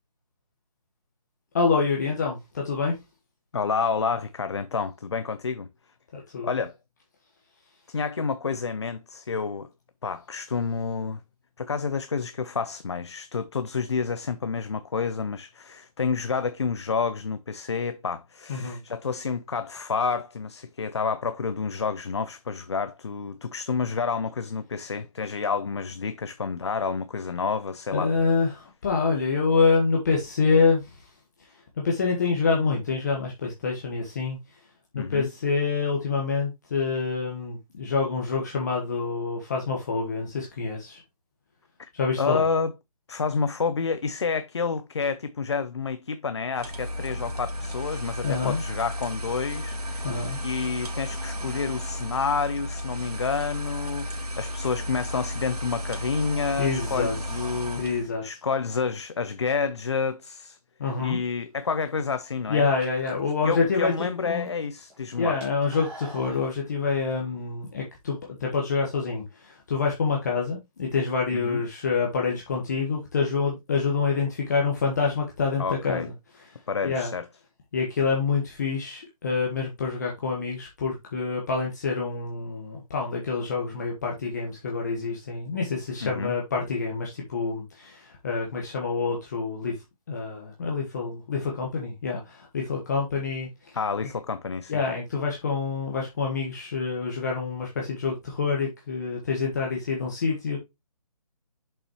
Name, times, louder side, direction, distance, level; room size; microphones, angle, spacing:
voice 1, 1.5-3.0 6.1-6.5 18.5-18.8 27.9-31.1 31.4-34.6 34.9-41.0 41.9-42.4 48.2-48.6 50.0-50.4 56.6-57.1 57.8-58.2 60.8-61.2 62.5-64.5 65.2-76.1 76.8-77.1 77.7-89.7 90.1-94.1 94.7-100.6, left 4 dB, 30° left, 1.3 m, -27 dB
voice 2, 3.5-5.7 6.4-6.7 7.9-9.7 10.0-11.2 11.6-28.1 34.9-35.3 41.8-41.9 42.2-42.7 43.1-50.1 50.4-57.8 58.2-60.6 61.0-62.7 63.4-65.4 71.4-71.6 75.6-76.1 76.7-77.3 86.0-86.3 93.7-94.8, left 5 dB, 45° left, 0.5 m, -29 dB
sound 1, 46.5-58.1, left 1 dB, 75° right, 2.3 m, -33 dB
sound 2, 61.6-62.1 62.6-64.5 64.8-66.4, right 1 dB, 5° right, 1.3 m, -44 dB
7.0 x 5.6 x 2.9 m
hypercardioid pair, 170°, 20 cm